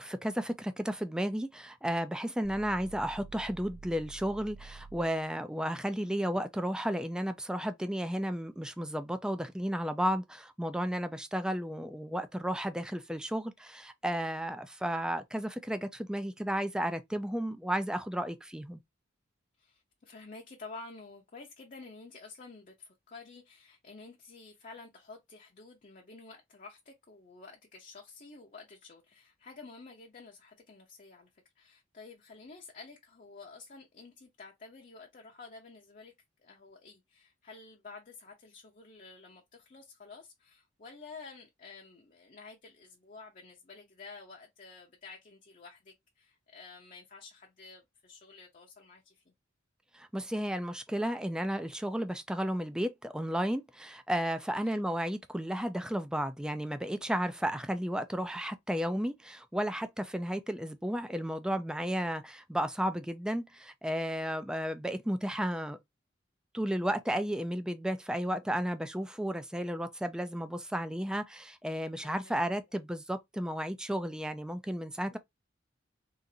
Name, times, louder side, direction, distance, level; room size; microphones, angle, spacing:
voice 1, 0.0-18.8 49.9-65.8 66.5-75.2, equal, 5° right, 0.4 m, -33 dB
sound 1, 2.4-5.2, right 4 dB, 80° right, 0.4 m, -49 dB
voice 2, 19.6-36.1 36.4-49.3 54.6-54.8 72.0-72.3, left 4 dB, 45° left, 0.7 m, -51 dB
3.8 x 2.5 x 2.6 m
head